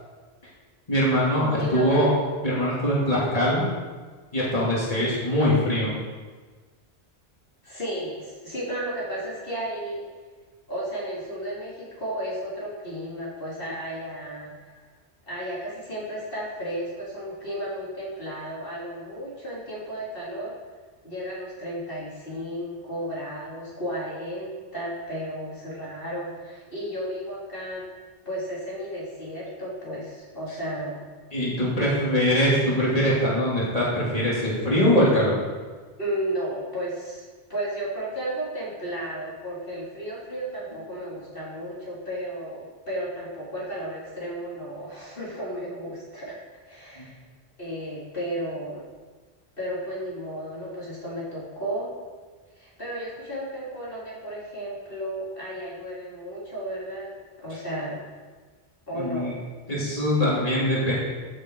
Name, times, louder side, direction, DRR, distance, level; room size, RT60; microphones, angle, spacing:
voice 1, 0.9-2.1 2.4-3.6 4.3-5.9 31.3-35.4 47.0-47.1 58.9-59.3 59.7-60.9, equal, 35° left, -7 dB, 3.3 m, -22 dB
voice 2, 1.5-2.1 5.0-5.1 7.6-10.1 10.7-14.8 15.3-20.5 21.0-27.9 28.2-31.0 31.8-31.9 36.0-37.2 37.5-46.4 46.6-47.2 47.6-48.8 49.6-51.9 52.5-58.0 58.9-59.4, right 1 dB, 55° left, -7 dB, 3.2 m, -33 dB
15.0 x 7.7 x 4.9 m, 1.4 s
omnidirectional pair, 1.1 m